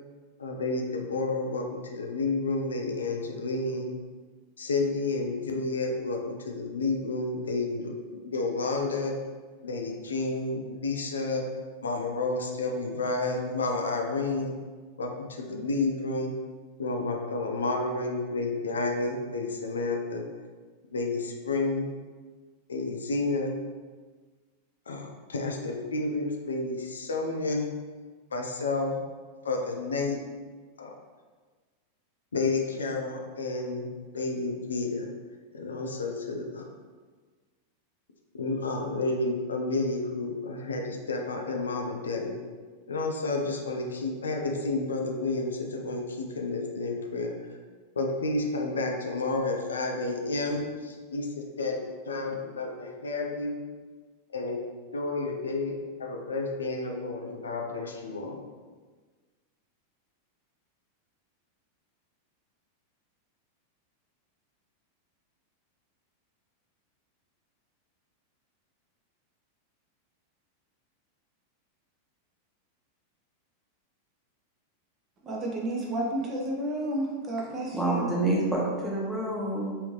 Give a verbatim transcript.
uh, Lady Deborah. Welcome to the lead room. Lady Angeline, Cindy, and Juliet. Welcome to the lead room. Lady Yolanda, Lady Jean, Lisa, Mama Rose, still we rise. Mama Irene, welcome to the lead room. To all my fellow moderators, Lady Diana, Lady Samantha, Lady Spring, Lady Zena, uh, Pastor Felix, Lady Sonia, myself, Brother Nate, uh, Lady Carol, and Lady Vita, and also to uh, m- uh, Lady Amelia, who uh, had to step out, and Mama Debbie. And also, just want to keep, I haven't seen Brother Williams, so just want to keep him lifted in prayer. But please come back tomorrow at five a.m. Eastern Standard Time. We'd love to have you, and enjoy your day. Have a blessed day in the Lord, and God bless you all. Mother Denise, welcome to the room. God bless Mama you. Denise, welcome to the room.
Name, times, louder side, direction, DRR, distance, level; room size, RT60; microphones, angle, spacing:
voice 1, 0.4-3.9 4.6-9.1 9.6-11.5 11.8-14.6 15.0-16.3 16.8-20.2 20.9-21.9 22.7-23.6 24.9-27.7 28.3-29.0 29.4-30.2 30.8-30.9 32.3-35.1 35.5-36.7 38.3-42.4 42.9-47.6 48.0-53.6 54.3-54.6 54.9-58.4, left 3 dB, 70° left, 2 dB, 0.4 m, -30 dB
voice 2, 75.2-78.1, right 1 dB, 25° right, -1 dB, 0.7 m, -31 dB
voice 3, 77.7-79.8, right 2 dB, ahead, -5 dB, 0.9 m, -27 dB
3.4 x 2.7 x 3.1 m, 1.4 s
figure-of-eight pair, 90°, 0 cm